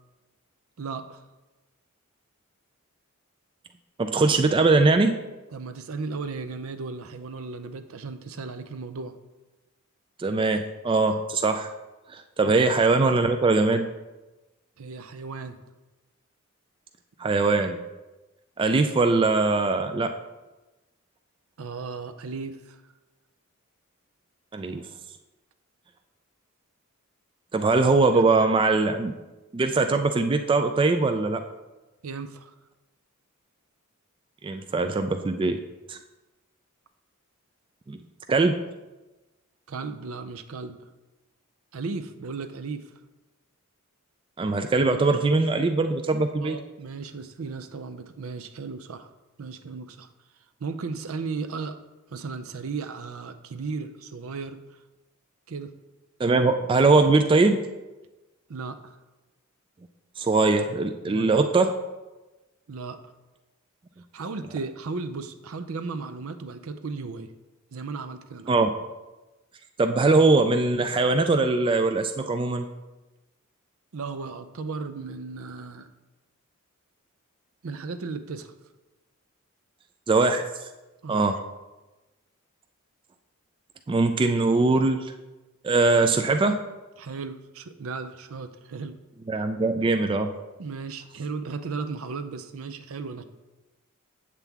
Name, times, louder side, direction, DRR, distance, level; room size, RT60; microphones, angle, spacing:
voice 1, 0.8-1.2 5.5-9.2 14.8-15.6 21.6-22.8 32.0-32.5 39.7-40.8 41.7-42.9 46.4-49.1 49.4-50.1 50.6-51.8 52.1-54.6 55.5-55.7 58.5-59.0 61.1-61.3 62.7-63.0 64.1-67.3 67.7-68.5 73.9-75.9 77.6-78.5 81.0-81.3 87.0-89.0 90.6-93.2, right 4 dB, 70° right, 10 dB, 0.5 m, -35 dB
voice 2, 4.0-5.2 10.2-11.7 12.1-13.9 17.2-17.8 18.6-20.1 24.5-24.8 27.5-29.1 29.5-31.4 34.4-35.6 35.9-36.0 37.9-38.0 38.3-38.6 44.4-46.6 56.2-57.6 60.2-61.8 68.5-68.7 69.8-72.6 80.1-80.5 81.1-81.4 83.9-85.1 85.6-86.6 89.3-90.3, right 3 dB, 25° right, 7 dB, 0.3 m, -21 dB
8.1 x 7.4 x 3.5 m, 1.1 s
head